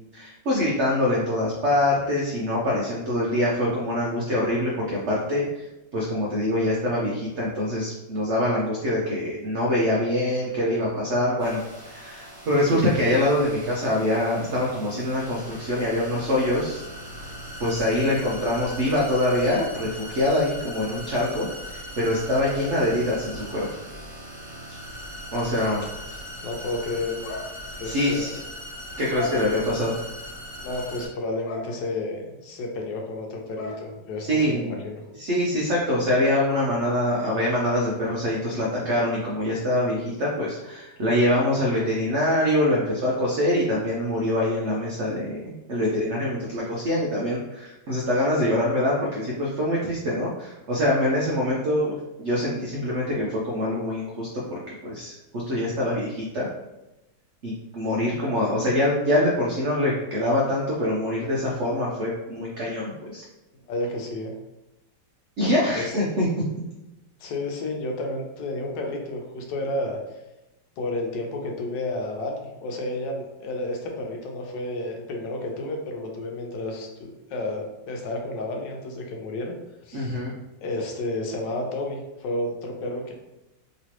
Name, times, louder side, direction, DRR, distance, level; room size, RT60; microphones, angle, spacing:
voice 1, 0.1-5.6 5.9-16.8 17.6-23.7 24.7-24.8 25.3-25.8 27.8-28.4 29.0-30.0 34.3-34.7 35.2-56.5 57.4-63.2 65.4-66.3 79.9-80.3, left 1 dB, 75° right, -4 dB, 0.6 m, -24 dB
sound 1, 11.4-31.1, equal, 30° right, 1.0 m, -40 dB
voice 2, 25.6-28.2 29.1-29.4 30.6-35.0 63.7-64.3 65.7-65.8 67.2-70.0 70.8-79.5 79.9-80.2 80.6-83.1, left 2 dB, 80° left, 1 dB, 1.3 m, -31 dB
3.1 x 3.0 x 2.9 m, 0.99 s
omnidirectional pair, 2.0 m